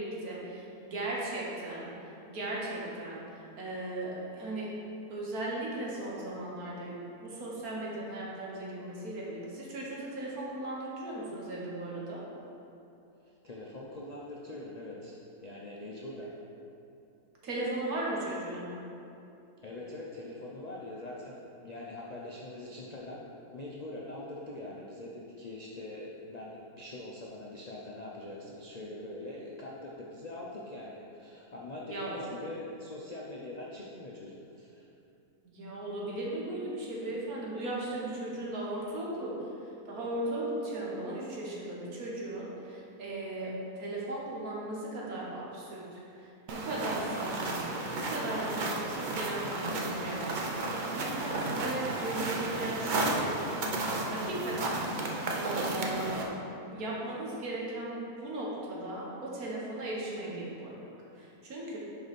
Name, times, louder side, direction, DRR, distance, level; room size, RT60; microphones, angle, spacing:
voice 1, 0.0-1.9 2.3-3.2 3.6-4.7 5.1-7.0 7.2-12.2 17.4-18.7 31.9-32.2 35.4-39.3 39.9-53.4 54.1-54.8 55.1-56.3 56.7-61.8, right 1 dB, 70° right, -5 dB, 1.8 m, -37 dB
voice 2, 13.4-16.3 19.6-34.9, left 1 dB, 55° left, -4 dB, 0.4 m, -43 dB
sound 1, 46.5-56.2, right 2 dB, 55° right, 0.5 m, -33 dB
6.5 x 4.7 x 5.2 m, 2.8 s
omnidirectional pair, 1.6 m